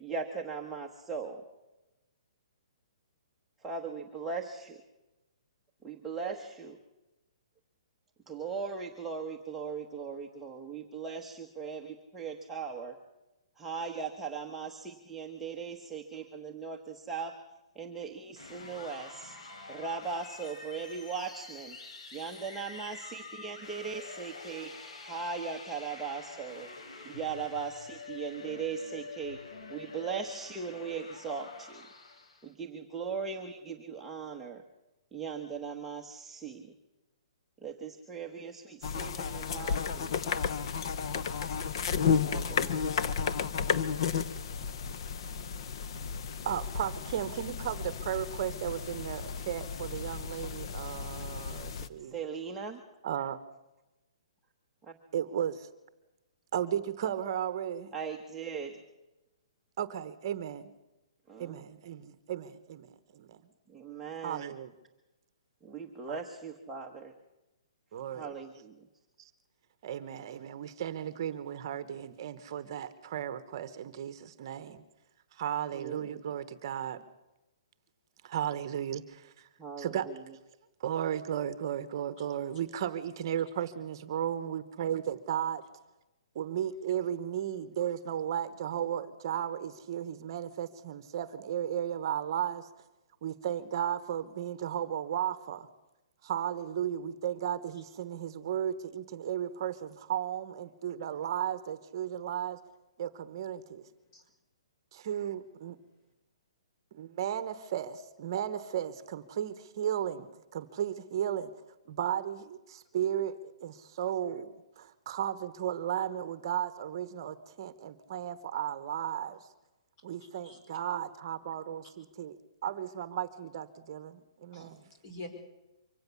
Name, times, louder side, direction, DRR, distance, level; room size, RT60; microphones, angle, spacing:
voice 1, 0.0-1.4 3.6-4.8 5.8-6.8 8.3-12.9 13.6-17.3 17.8-19.4 19.7-21.8 22.1-24.7 25.0-26.7 27.0-29.4 29.7-31.8 32.4-34.6 35.1-36.7 37.6-40.4 42.0-42.9 52.1-52.8 57.9-58.7 61.3-61.6 63.7-64.5 65.6-67.1 68.1-68.7 75.7-76.0 79.6-80.1, right 5 dB, 5° right, -1 dB, 1.2 m, -39 dB
sound 1, 18.3-32.5, left 4 dB, 75° left, 3.9 m, -47 dB
sound 2, 38.8-51.9, left 6 dB, 50° left, 1.1 m, -33 dB
voice 2, 46.4-52.2 53.0-53.4 55.1-55.7 56.5-57.9 59.8-60.7 61.4-63.4 64.2-64.7 66.1-66.2 67.9-68.3 69.2-69.3 69.8-74.8 75.3-77.0 78.2-79.5 79.8-80.1 80.8-85.6 86.3-92.7 93.2-95.7 96.2-102.6 103.0-103.8 104.9-105.8 106.9-111.5 111.9-119.5 120.0-122.4 122.6-124.7, right 10 dB, 40° right, 13 dB, 1.1 m, -35 dB
voice 3, 120.2-120.6 124.5-125.3, left 1 dB, 30° left, 3 dB, 5.2 m, -47 dB
24.5 x 16.5 x 7.0 m, 1.0 s
hypercardioid pair, 165°, 3 cm